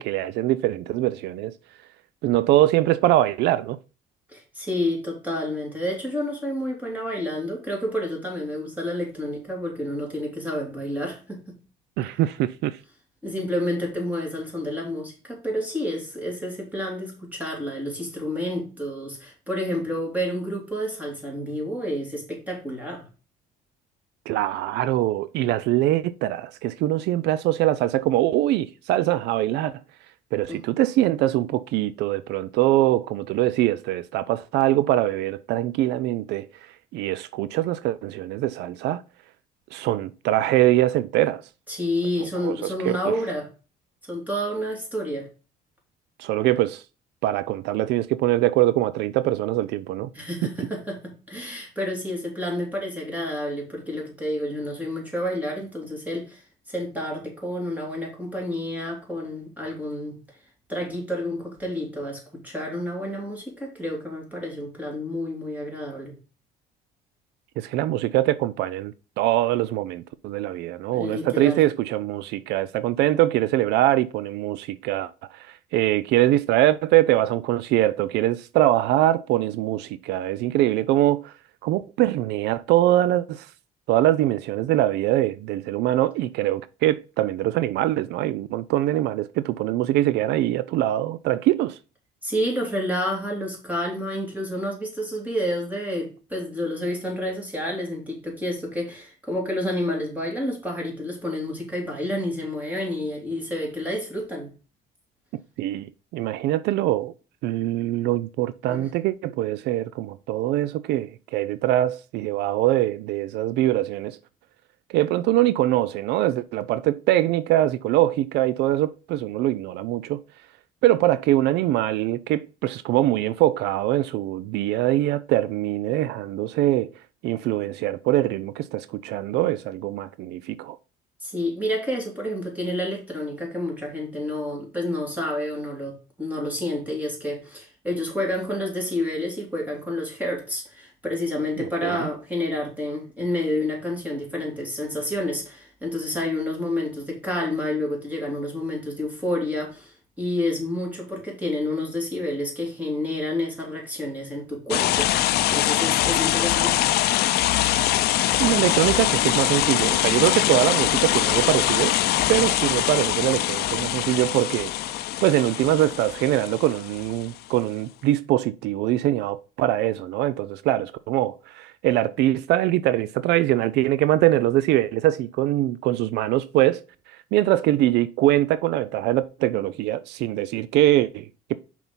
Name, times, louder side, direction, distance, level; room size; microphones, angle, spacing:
voice 1, 0.0-1.5 2.2-3.8 12.0-12.8 24.3-29.8 30.3-36.5 36.9-39.0 39.7-41.4 42.2-43.1 46.2-46.8 47.2-50.1 67.6-81.3 81.6-83.5 83.9-91.8 105.6-107.1 107.4-114.2 114.9-120.2 120.8-126.9 127.2-130.8 141.6-142.1 158.4-161.9 162.3-164.9 165.2-176.8 177.3-181.5, right 14 dB, 80° right, 0.4 m, -23 dB
voice 2, 4.3-11.4 13.2-23.0 30.5-30.6 41.7-43.5 44.1-45.3 50.1-56.4 56.7-60.2 60.7-66.2 70.9-71.6 92.2-104.5 108.7-108.9 131.2-156.9, left 1 dB, 10° right, 3.4 m, -29 dB
sound 1, 154.7-167.3, left 13 dB, 70° left, 0.6 m, -23 dB
5.7 x 4.6 x 5.3 m
cardioid pair, 110°, 17 cm